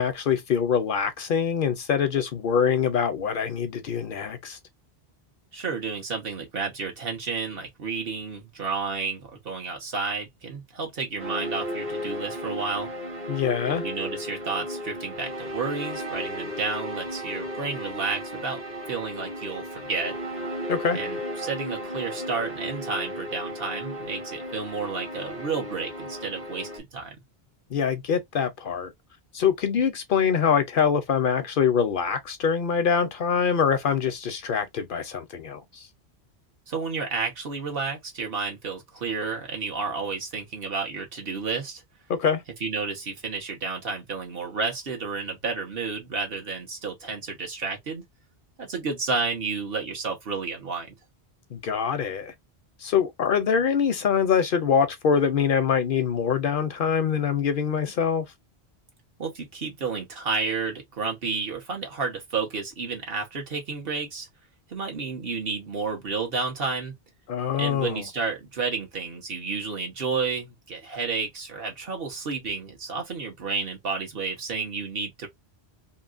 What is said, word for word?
actually feel relaxing instead of just worrying about what I need to do next. Sure, doing something that grabs your attention, like reading, drawing, or going outside, can help take your mind off your to do list for a while. When Yeah. you notice your thoughts drifting back to worries, writing them down lets your brain relax without feeling like you'll forget. Okay. And setting a clear start and end time for downtime makes it feel more like a real break instead of wasted time. Yeah, I get that part. So, could you explain how I tell if I'm actually relaxed during my downtime or if I'm just distracted by something else? So when you're actually relaxed, your mind feels clearer and you aren't always thinking about your to do list. Okay. If you notice you finish your downtime feeling more rested or in a better mood rather than still tense or distracted, that's a good sign you let yourself really unwind. Got it. So, are there any signs I should watch for that mean I might need more downtime than I'm giving myself? Well, if you keep feeling tired, grumpy, or find it hard to focus even after taking breaks, it might mean you need more real downtime. And when you Oh, start dreading things you usually enjoy, get headaches, or have trouble sleeping, it's often your brain and body's way of saying you need to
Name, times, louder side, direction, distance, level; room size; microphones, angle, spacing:
voice 1, 0.0-4.6 13.3-13.8 20.7-21.0 27.7-28.9 29.3-35.9 42.1-42.4 51.5-52.3 52.8-58.2 67.3-68.0, left 7 dB, 60° left, 0.6 m, -24 dB
voice 2, 5.5-12.9 13.8-18.6 18.9-20.2 20.9-27.2 36.7-41.8 42.6-48.0 48.6-50.9 59.2-64.3 64.7-66.9 67.6-75.3, right 4 dB, 60° right, 1.2 m, -31 dB
sound 1, 11.2-26.8, equal, 45° right, 1.5 m, -35 dB
3.0 x 2.7 x 2.4 m
omnidirectional pair, 1.1 m